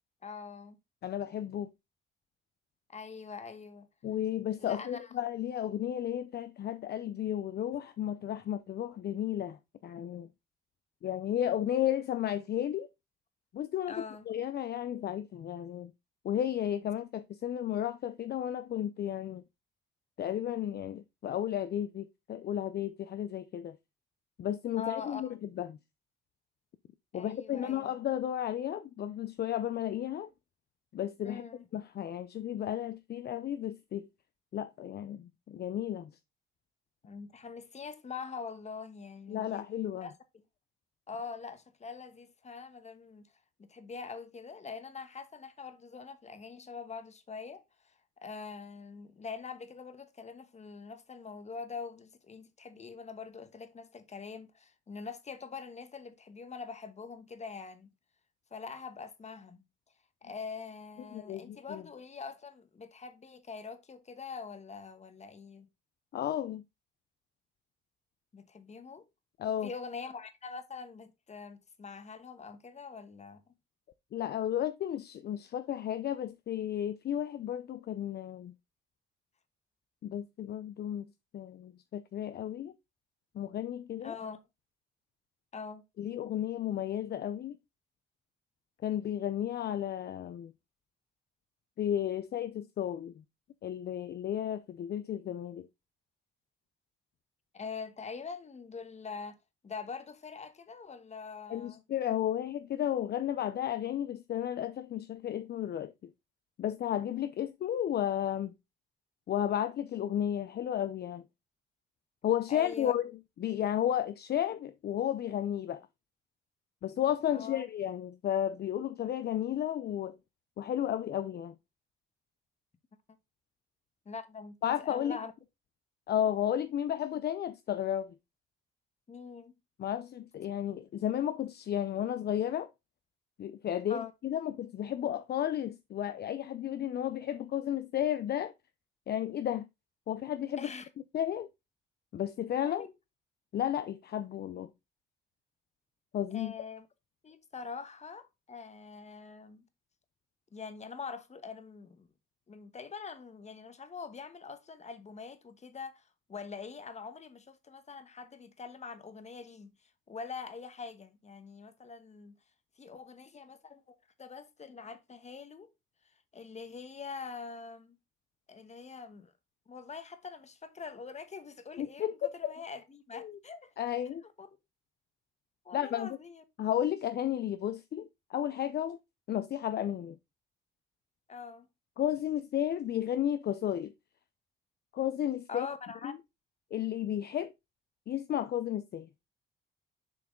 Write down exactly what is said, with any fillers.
اه. انا بحبه. ايوه ايوه. وبس لا اصلا انا. بقى ليها اغنيه اللي هي بتاعت هات قلبي وروح مطرح ما تروح، جميله يعني. يعني هي اغنيه هي اللي سمعتها لي. بصي وانا كنت اه. صغيره يعني ساعتها يعني. وهي هي كمان كانت في سن المراهقه كده، وانا كنت يعني تقريبا يعني في اول اعدادي اولى اعدادي حاجه زي كده. بس من اه. ساعتها اه. انا بحبها. وبحب ايوه ان انا ايوه. افضل ادور عليها، بفضل شويه قبل ما الاقيها. بس بحب امم. اسمعها يعني. شوفي بقالها كتير قوي بس. لا يعني جميله. انت حمستيني اسمعها والله لا لا يعني. لا حلوه. شكل. اه لا شكلها لذيذ فعلا مادام بتحبيها قوي كده، لان انا حاسه ان احنا برضو ذوقنا في الاغاني شبه بعض شويه. آه لان قبل كده برضو اتكلمنا في نفس الموضوع ده، وقلتي تقولي انت بتحبي ايه وانا برضو قلت لك نفس الكلام، انه نفسي يعتبر الناس اللي بتحبيهم انا بحبهم كده يعني. فلا هبقى اسمعها. آه انت برضو لذيذة. قولي لي اصلا بتحبي كايروكي وكده ولا ولا ايه؟ اه. بتحبيهم؟ في اه. اغنيه معينه مثلا بت... بتسمعها لهم او كده ولا؟ لا هو دلوقتي مش مش فاكره حاجه، بس في واحد برضو كان. بس برضو مش مش فاكراه قوي. مغني كده. اه. اه. ليه اغنيه مميزه قوي. كان بيغنيها على في ساقية الصاوي. اللي, اللي هي في جزيرة الزمالك. آه، تقريبا دول. ده برضو فرقة كده مش ولا؟ كده، هو واحد كده وغنى بعدها أغاني، بس أنا للأسف مش فاكرة اسمه دلوقتي. بس هجيب لك اسمه و... وهبعت لك الأغنية حلوة قوي يعني. هو شعر هو. ايوه. بي... يعني هو شعر وهو بيغنيه بقى. بس هو أصلا شعر اه. يعني، فبيقوله بطريقة جميلة و... وحلوة قوي قوي يعني. لا ده انت وعارفة أقول لك. لا. اه وأقول لك مين بحبه تاني هتستغربي. مين؟ معرفش بت- يعني زمان ما كنتش يعني وانا صغيرة. في في اعدادي اه. كده ما كنتش بحبه خالص، واي حد يقول لي ان هو بيحب كاظم الساهر ده. يعني ايه ده؟ هو في حد يحب كاظم الساهر؟ بس فعلا. لا لا يتحب والله. فظيع. آه، بصي بصراحة. آه يعني انا ما اعرف انا م- من تقريبا أنا يعني انا مش عارفة هو بيعمل اصلا البومات وكده ولا ايه. انا عمري ما شفت مثلا حد بيتكلم عن اغنية ليه ولا اي حاجة يعني. مثلا في اغنية مثلا واحدة بس اللي عارفاها له، اللي هي اللي هي والله حتى انا مش فاكره الاغنيه كانت بتقول ايه من كتر ما هي قديمه. اي. لا والله ما أنا العظيم. هقول لك اغاني ليه. بصي اول حاجه نصيحه بقى مني. اه. كاظم الساهر بيغني قصايد. كاظم الساهر اه ما انا ده عارفه. اللي بيحب يسمع كاظم الساهر.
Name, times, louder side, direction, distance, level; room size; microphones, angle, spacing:
voice 1, 0.2-0.8 2.9-3.9 4.6-5.1 13.9-14.2 24.8-25.3 27.1-27.9 31.2-31.6 37.0-39.6 40.0-40.1 41.1-43.3 43.6-47.9 48.2-57.9 58.5-59.6 60.2-65.7 68.3-69.1 69.6-73.4 84.0-84.4 85.5-85.8 97.5-99.4 99.6-101.8 112.5-112.9 117.3-117.6 124.0-125.3 129.1-129.5 133.9-134.1 140.6-140.9 142.6-142.9 146.3-146.9 147.2-149.7 150.5-152.1 152.5-156.0 156.3-162.4 162.8-165.7 166.3-168.0 168.5-169.3 169.7-173.7 174.1-174.5 175.6-176.4 181.3-181.7 185.5-186.1, left 5 dB, 35° left, 1.2 m, -44 dB
voice 2, 1.0-1.7 4.0-10.3 11.0-12.9 13.5-15.9 16.2-19.4 20.2-23.8 24.4-25.8 27.1-30.3 30.9-31.4 31.7-34.1 34.5-36.1 39.3-40.1 61.1-61.8 66.1-66.6 69.4-69.7 74.1-78.5 80.0-81.1 81.3-82.7 83.3-84.2 86.0-87.6 88.8-90.5 91.8-93.2 93.6-95.7 101.5-106.1 106.6-108.5 109.3-111.3 112.2-113.0 113.4-115.9 116.8-120.2 120.6-121.5 124.6-125.2 126.1-128.1 129.8-132.7 133.4-138.5 139.1-139.7 140.1-140.7 141.1-141.5 142.1-142.9 143.5-144.7 146.1-146.5 171.8-172.5 173.1-173.4 173.8-174.2 175.7-176.2 176.6-179.0 179.3-180.2 182.0-183.9 184.9-185.7 186.0-186.1 186.7-187.5 188.1-189.1, left 11 dB, 55° left, 0.5 m, -33 dB
7.3 x 4.6 x 3.6 m
cardioid pair, 90°, 20 cm